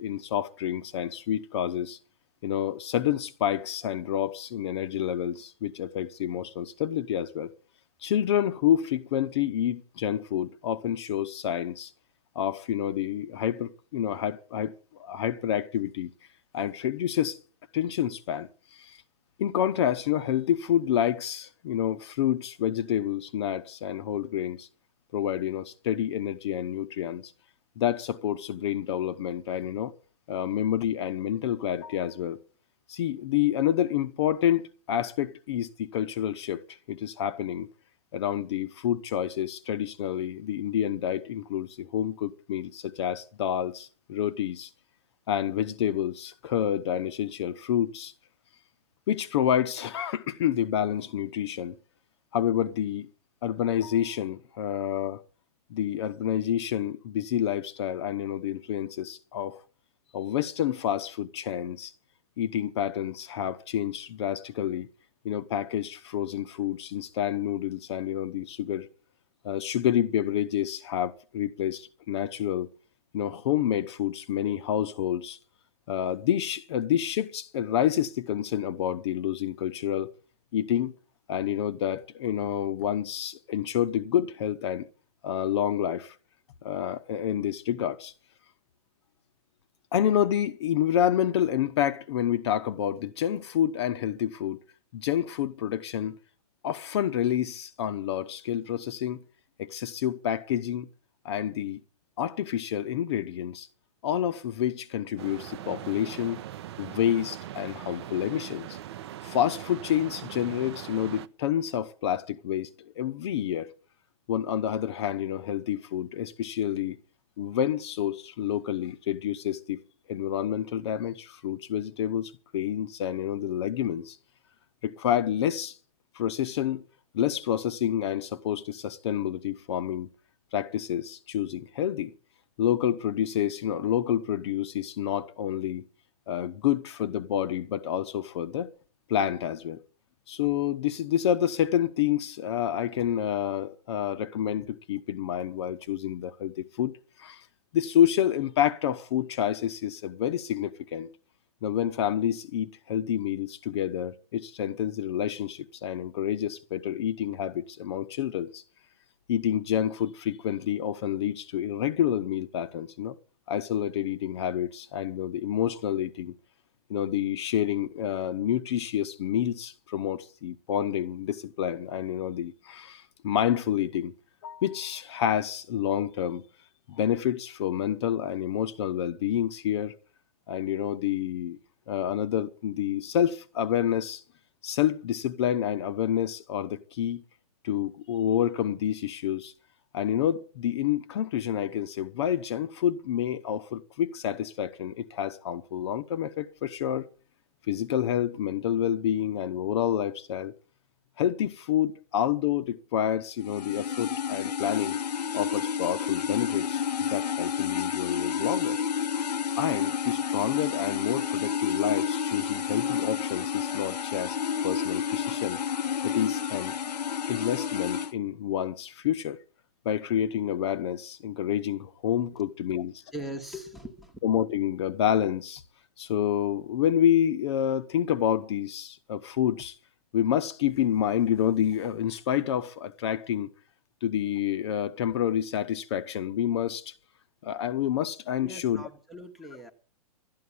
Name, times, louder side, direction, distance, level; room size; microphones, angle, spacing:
voice 1, 0.0-2.0 2.4-7.5 8.0-11.9 12.3-16.1 16.5-17.4 17.7-19.0 19.4-24.7 25.1-27.3 27.8-29.9 30.3-32.4 32.9-37.7 38.1-44.7 45.3-48.1 49.1-51.8 52.3-53.1 53.4-55.2 55.7-59.6 60.1-61.9 62.4-64.9 65.2-68.9 69.4-72.7 73.1-75.4 75.9-80.1 80.5-80.9 81.3-84.9 85.2-86.1 86.6-88.1 89.9-94.6 94.9-96.2 96.6-99.2 99.6-100.9 101.2-101.8 102.2-103.7 104.0-106.4 106.8-108.8 109.2-112.7 113.0-113.7 114.3-117.0 117.4-119.8 120.1-124.2 124.8-125.8 126.1-126.8 127.1-130.1 130.5-132.1 132.6-135.8 136.3-138.7 139.1-139.8 140.3-147.5 147.7-151.1 151.6-158.6 159.3-163.1 163.5-166.3 166.9-174.1 174.4-176.4 176.9-180.0 180.5-181.6 181.9-184.2 184.6-187.2 187.6-189.5 189.9-197.1 197.7-200.5 201.2-205.0 205.3-208.8 209.6-214.4 214.6-215.6 216.0-216.8 217.3-219.4 219.8-222.9 224.2-225.6 226.0-229.8 230.1-233.5 234.0-236.9 237.4-238.8, left 10 dB, 40° left, 0.8 m, -28 dB
sound 1, 105.2-111.3, right 12 dB, 40° right, 0.7 m, -41 dB
sound 2, 203.4-218.1, left 7 dB, 90° left, 0.9 m, -30 dB
voice 2, 223.1-224.2 238.4-239.7, equal, ahead, 1.1 m, -40 dB
12.5 x 9.6 x 8.5 m
hypercardioid pair, 155°, 20 cm